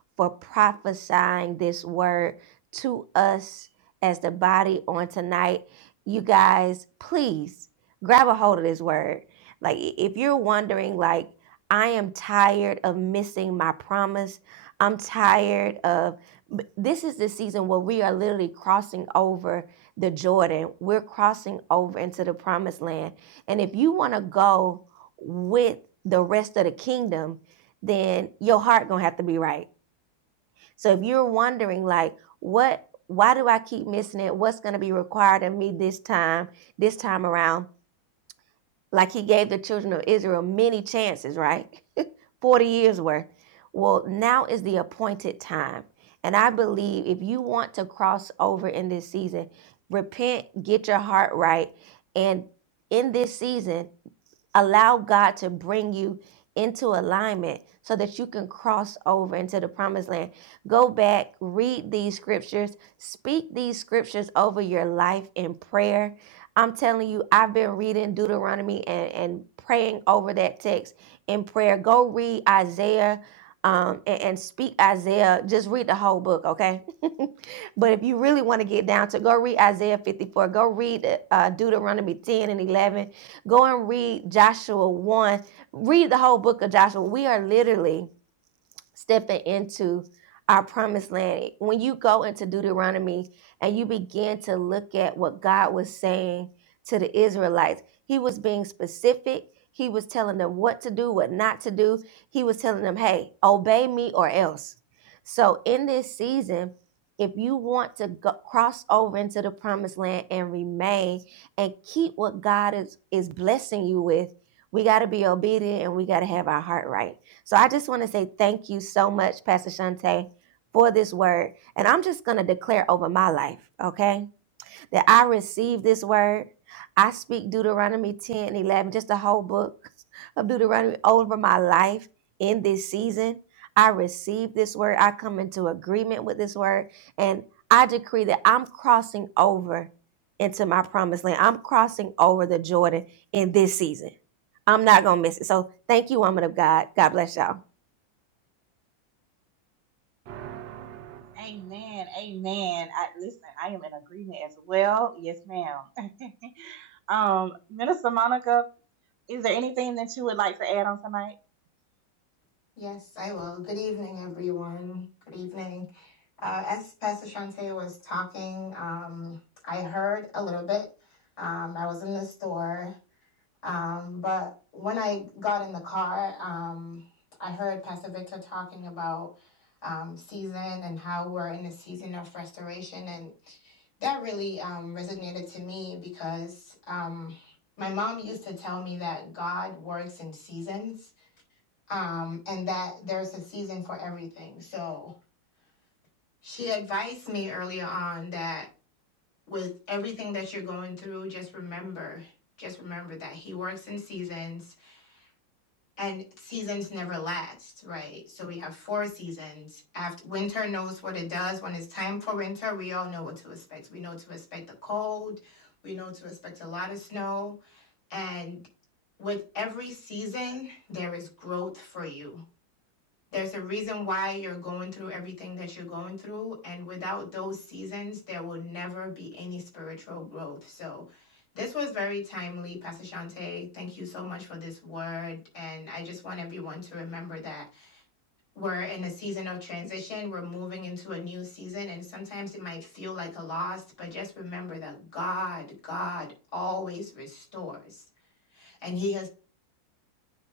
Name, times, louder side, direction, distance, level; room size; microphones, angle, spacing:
voice 1, 0.2-2.3 2.7-3.7 4.0-5.6 6.1-7.5 8.0-9.2 9.6-11.2 11.7-16.1 16.5-19.6 20.0-23.1 23.5-24.8 25.2-25.8 26.0-27.4 27.8-29.6 30.8-32.1 32.4-32.8 33.1-36.5 36.8-37.7 38.9-41.6 42.0-42.1 42.4-43.2 43.7-45.8 46.2-49.5 49.9-51.7 52.1-52.4 52.9-53.9 54.5-56.2 56.6-57.6 57.9-62.7 63.0-70.8 71.3-73.2 73.6-85.4 85.7-88.1 89.1-90.0 90.5-93.2 93.6-96.5 96.9-97.8 98.1-99.4 99.8-102.0 102.3-104.7 105.3-106.7 107.2-112.9 113.1-114.3 114.7-117.1 117.5-120.3 120.7-121.5 121.8-124.3 124.7-129.7 130.1-132.0 132.4-133.4 133.8-136.8 137.2-137.4 137.7-139.9 140.4-143.0 143.3-144.1 144.7-147.6, right 13 dB, 85° right, 1.4 m, -23 dB
voice 2, 150.3-158.7 159.3-161.3, right 10 dB, 70° right, 1.3 m, -29 dB
voice 3, 162.8-169.4 169.6-170.9 171.4-173.0 173.6-177.0 177.4-179.5 179.8-191.1 191.9-195.1 196.4-198.7 199.5-202.3 202.6-205.3 206.0-218.6 219.2-222.4 223.3-238.0 238.6-248.0 248.5-249.3, left 3 dB, 85° left, 5.4 m, -35 dB
9.3 x 3.8 x 5.2 m
omnidirectional pair, 2.1 m